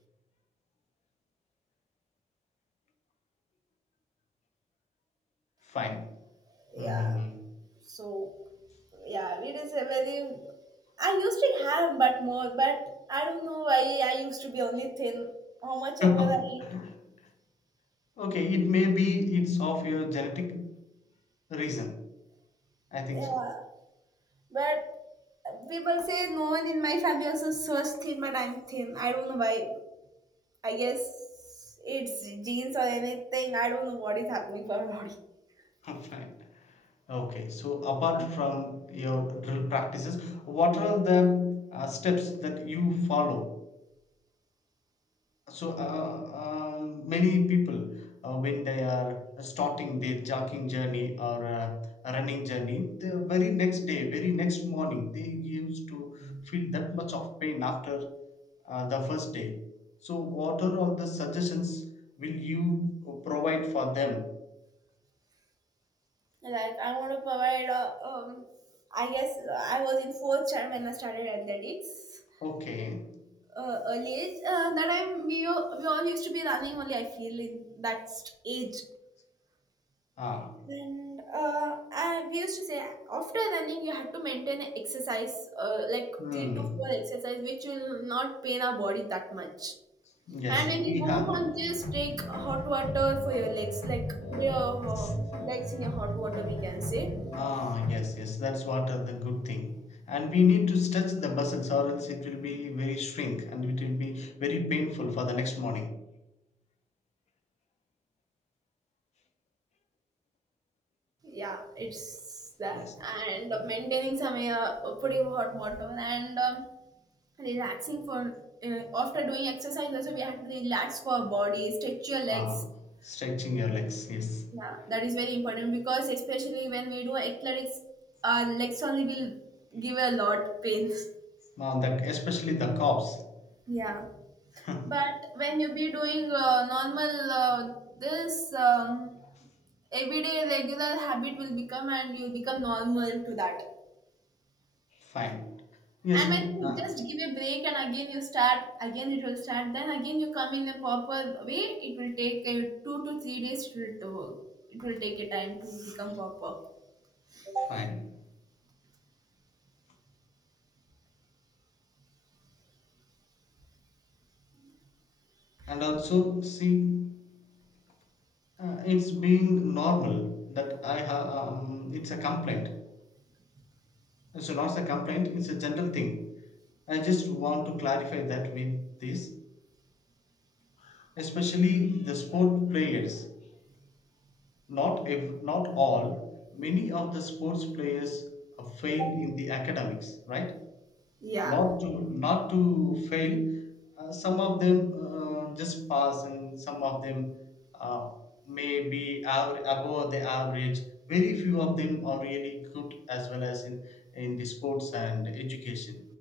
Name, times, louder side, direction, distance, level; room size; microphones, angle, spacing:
voice 1, 5.7-6.1 6.8-7.4 16.0-16.4 16.7-17.0 18.2-20.7 21.5-22.0 22.9-23.4 35.8-36.3 37.1-43.6 45.5-58.1 58.6-59.6 60.0-61.8 62.2-64.3 72.4-73.1 80.2-80.5 86.2-86.8 90.3-91.4 95.0-95.1 97.3-106.0 112.7-112.9 122.3-122.6 123.0-124.4 131.6-133.3 134.5-134.9 145.0-145.5 146.0-146.8 157.7-158.0 165.7-167.2 168.6-172.8 174.3-176.3 176.9-179.3 180.8-183.3 184.7-186.3 186.5-188.3 188.6-190.6 191.4-193.6 194.0-197.4 197.7-198.1 198.5-206.0, left 4 dB, 75° left, 0.5 m, -30 dB
voice 2, 6.7-7.2 7.9-8.3 8.9-10.4 11.0-12.8 13.1-15.3 15.6-16.6 23.1-23.6 24.5-24.8 25.4-29.7 30.6-31.0 31.8-35.2 56.2-56.5 66.4-68.4 68.9-71.8 73.5-78.8 80.7-89.7 90.5-94.0 94.3-95.1 95.4-97.1 111.2-112.2 112.6-116.6 117.4-118.3 118.6-122.4 124.5-127.7 128.2-129.3 129.7-131.1 133.7-134.1 134.6-139.2 139.9-143.6 146.1-154.3 154.7-156.5 157.3-157.7 188.9-189.1 191.2-191.6, right 3 dB, 35° right, 0.5 m, -31 dB
sound 1, 91.1-97.9, equal, 55° left, 1.5 m, -36 dB
4.7 x 2.7 x 2.5 m
wide cardioid pair, 145°, 12 cm